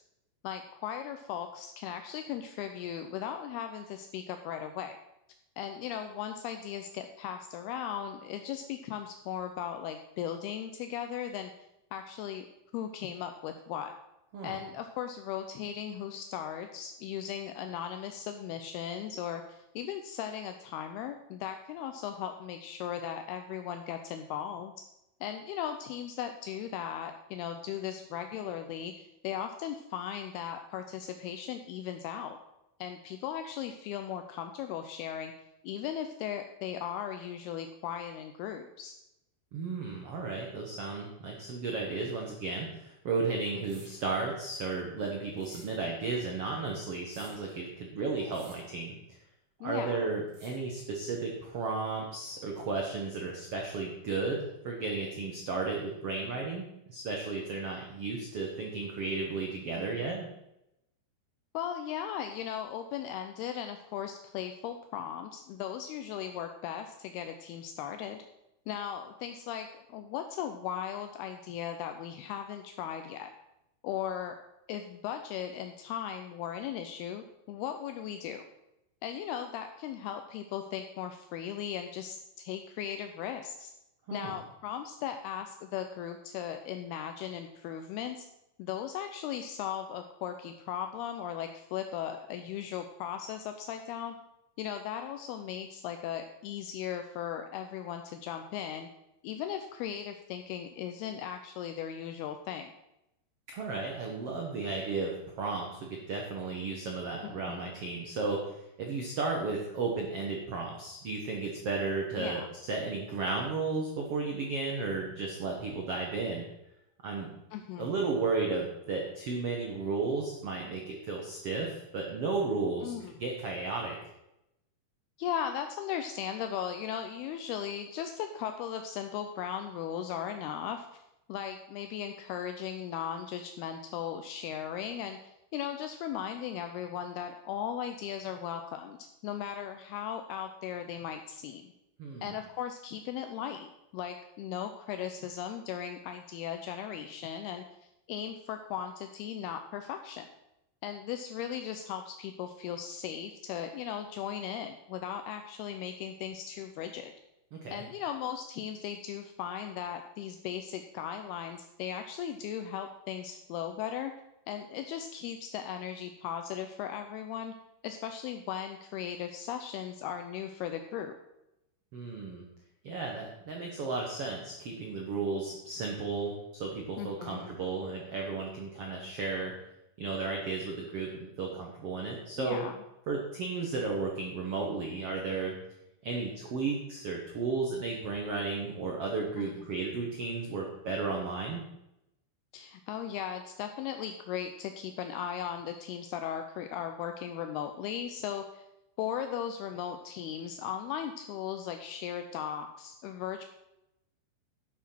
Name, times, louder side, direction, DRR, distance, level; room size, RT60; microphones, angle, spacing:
voice 1, 0.4-5.0 5.6-11.5 11.9-12.5 12.7-13.9 14.4-24.7 25.2-32.4 32.8-35.3 35.6-39.0 49.6-50.1 61.5-68.2 68.7-73.3 73.8-74.4 74.7-78.4 79.0-83.7 84.1-88.3 88.6-94.2 94.6-98.9 99.2-102.7 107.2-107.7 112.2-112.5 117.5-117.9 122.8-123.2 125.2-131.0 131.3-135.2 135.5-141.7 142.2-147.6 148.1-150.3 150.8-157.1 157.7-164.1 164.5-167.5 167.8-171.2 177.0-177.5 182.4-182.7 189.4-189.5 192.5-198.6 199.0-203.4, left 9 dB, 80° left, 7 dB, 2.5 m, -37 dB
voice 2, 39.5-49.2 49.6-60.3 84.1-84.3 103.5-116.5 117.0-117.3 117.8-122.9 123.2-124.0 142.0-142.3 157.5-157.8 171.9-172.4 172.8-179.5 180.0-182.6 183.1-185.6 186.0-191.6, right 4 dB, 80° right, 1 dB, 1.3 m, -34 dB
sound 1, 43.6-44.0 45.3-45.8 47.0-47.5 48.2-48.7 50.3-50.7 52.2-52.4, right 2 dB, 40° right, 1.0 m, -55 dB
11.0 x 7.1 x 5.8 m, 0.87 s
omnidirectional pair, 4.8 m